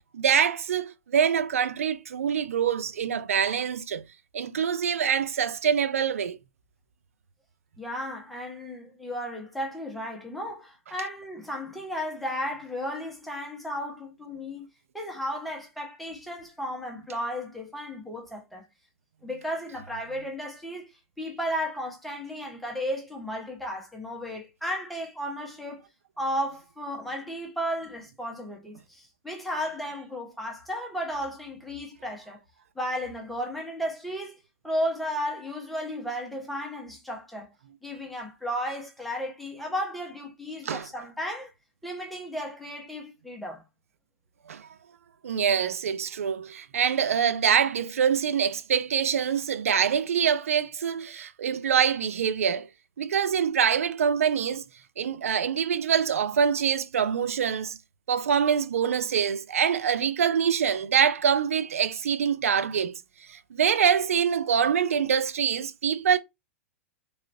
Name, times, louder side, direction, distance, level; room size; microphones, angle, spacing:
voice 1, 0.1-4.0 4.3-6.4 40.7-40.9 44.5-44.6 45.2-52.7 53.0-54.6 55.0-57.8 58.1-63.0 63.5-66.2, right 7 dB, 90° right, 0.4 m, -25 dB
voice 2, 7.8-14.6 14.9-18.6 19.2-20.9 21.2-25.9 26.2-32.4 32.7-34.4 34.6-37.5 37.8-41.5 41.8-43.6, equal, ahead, 1.1 m, -34 dB
3.2 x 2.8 x 2.7 m
hypercardioid pair, 125°, 7 cm